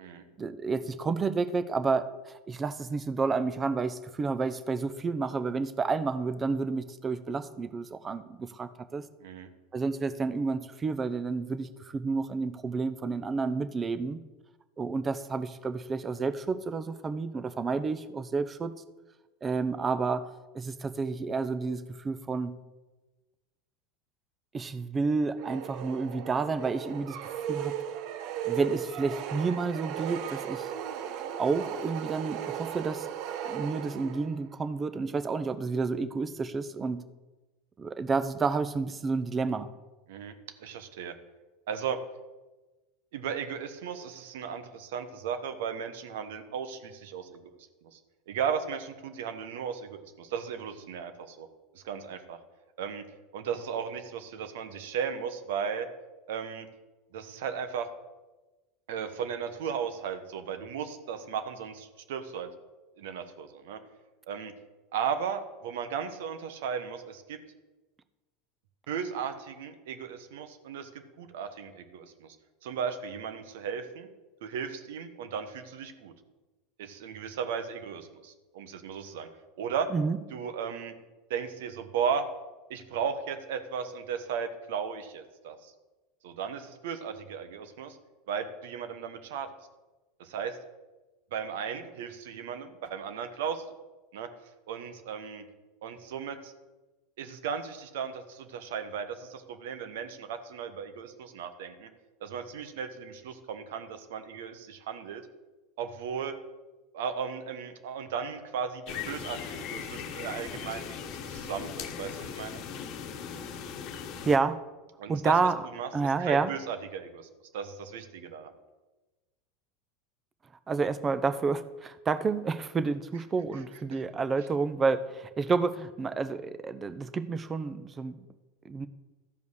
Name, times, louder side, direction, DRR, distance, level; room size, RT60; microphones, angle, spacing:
voice 1, 0.4-9.0 9.7-14.2 14.8-18.7 19.4-20.3 20.5-22.6 24.5-27.2 27.5-27.7 28.4-30.7 31.4-33.1 33.4-37.0 37.8-39.7 79.9-80.2 114.2-114.6 115.1-115.6 115.9-116.5 120.7-128.3 128.6-128.9, right 4 dB, 25° right, 12 dB, 0.8 m, -30 dB
sound 1, 25.4-34.5, right 10 dB, 60° right, 0.9 m, -36 dB
voice 2, 40.1-41.2 41.7-42.0 43.1-47.5 47.8-48.0 48.3-51.5 51.7-52.4 52.8-53.0 53.3-55.9 56.3-56.7 57.1-57.9 58.9-62.5 63.0-63.8 64.3-64.5 64.9-67.4 68.9-72.4 72.6-74.1 74.4-76.1 76.8-79.3 79.6-79.9 80.3-80.9 81.3-82.3 82.7-85.7 86.2-88.0 88.3-89.5 90.2-90.6 91.3-93.6 94.1-94.3 94.7-95.4 95.8-96.5 97.2-101.9 102.2-105.3 105.8-106.3 106.9-112.6 115.0-115.3 115.7-117.3 117.5-118.5 123.5-123.6 123.9-124.0, right 7 dB, 75° right, 9 dB, 1.2 m, -36 dB
sound 2, 108.9-114.4, left 7 dB, 55° left, 1.2 m, -39 dB
13.5 x 5.3 x 6.4 m, 1.2 s
hypercardioid pair, 90°, 0 cm